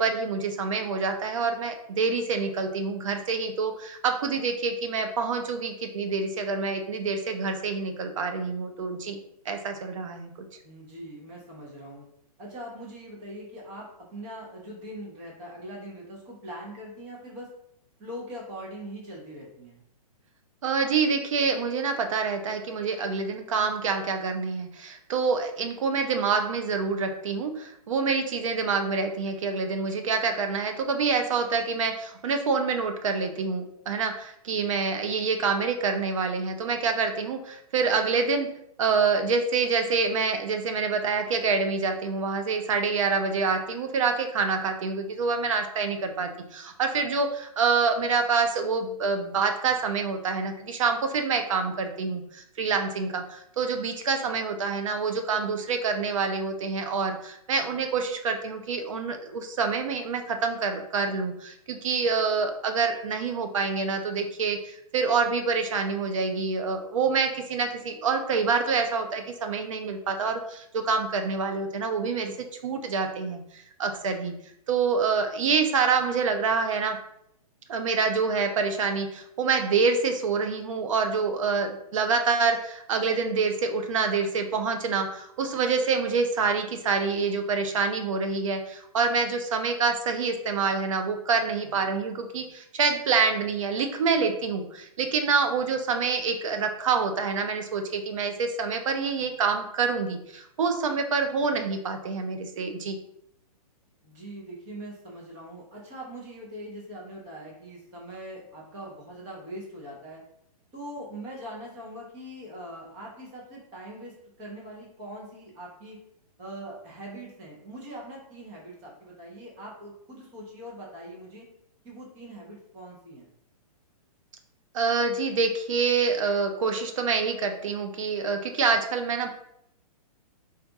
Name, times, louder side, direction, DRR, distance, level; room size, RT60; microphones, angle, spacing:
voice 1, 0.0-9.2 9.5-10.3 20.6-38.5 38.8-72.3 72.6-74.3 74.7-77.0 77.7-103.0 124.7-129.3, right 5 dB, 55° right, 6 dB, 0.6 m, -26 dB
voice 2, 10.6-12.0 12.4-17.5 18.0-19.8 91.7-91.9 104.0-110.2 110.7-116.0 116.4-121.5 121.8-123.3, right 1 dB, 20° right, -3 dB, 0.9 m, -42 dB
4.0 x 2.5 x 3.4 m, 0.75 s
hypercardioid pair, 170°, 20 cm